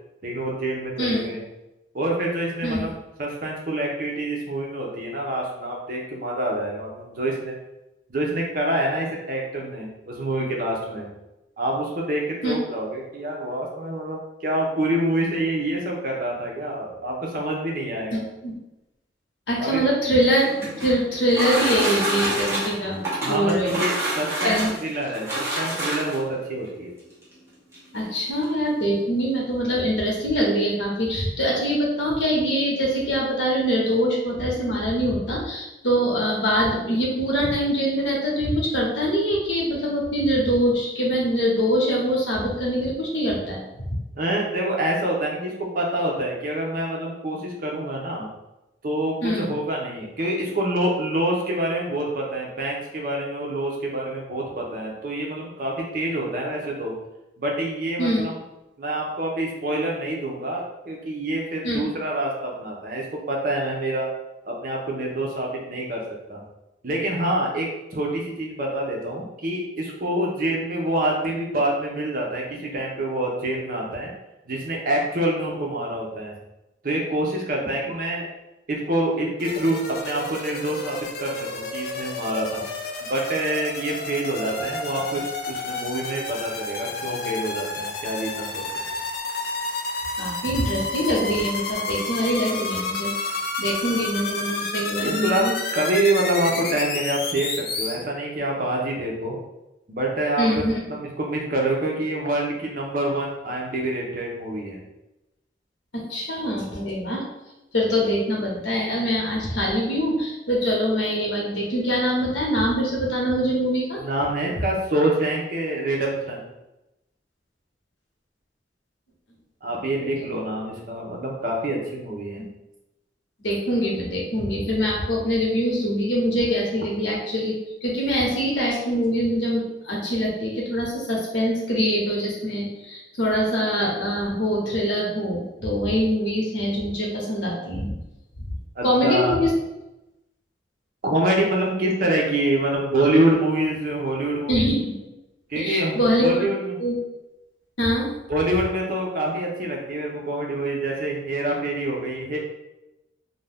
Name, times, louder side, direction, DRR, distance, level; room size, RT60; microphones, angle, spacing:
voice 1, 0.2-1.4 1.9-2.9 3.2-7.6 8.1-11.1 11.6-18.2 19.6-19.8 23.2-26.9 44.1-48.3 48.8-56.9 57.4-58.3 58.8-64.1 64.4-66.0 66.3-66.4 66.8-74.1 74.5-76.4 76.8-78.3 78.7-82.7 83.0-88.9 95.0-99.4 99.9-100.6 100.9-104.8 114.0-116.5 119.6-122.4 138.8-139.4 141.0-144.6 145.5-146.8 148.3-152.4, right 1 dB, 50° right, -1 dB, 0.6 m, -26 dB
voice 2, 19.5-20.5 20.8-23.8 24.4-24.7 27.9-43.6 49.2-49.5 58.0-58.2 61.6-61.9 90.2-93.1 93.6-95.5 100.4-100.8 105.9-107.2 107.7-114.0 114.6-114.7 123.4-137.9 138.8-139.5 144.5-144.9 145.6-146.4 146.8-146.9 147.8-148.1, equal, 90° left, -2 dB, 0.9 m, -23 dB
sound 1, 20.1-26.3 27.2-27.3 27.7-27.8 28.1-28.5, right 1 dB, 15° right, 0.7 m, -27 dB
sound 2, 79.4-97.9, left 3 dB, 60° left, 0.4 m, -31 dB
2.6 x 2.2 x 3.3 m, 0.94 s
head